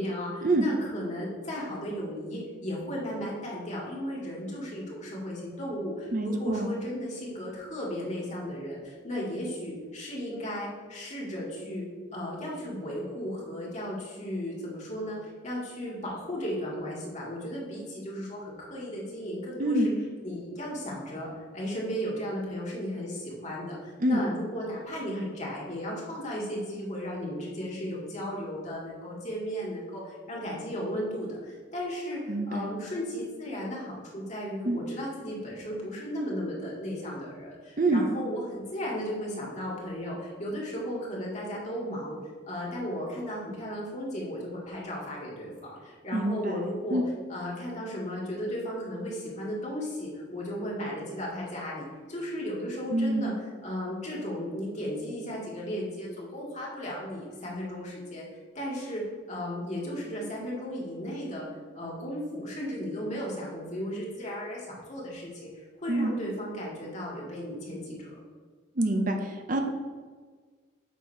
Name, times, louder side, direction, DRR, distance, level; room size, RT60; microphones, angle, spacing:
voice 1, 0.0-11.8 12.1-19.9 20.2-47.0 47.3-53.3 53.6-59.0 59.3-68.1, equal, 35° left, -4 dB, 1.9 m, -35 dB
voice 2, 6.1-6.7 19.6-19.9 24.0-24.2 32.3-32.7 34.7-34.8 37.8-38.0 46.1-47.0 52.9-53.3 65.9-66.1 68.8-69.6, right 1 dB, 40° right, 3 dB, 0.6 m, -26 dB
8.3 x 2.9 x 6.3 m, 1.5 s
head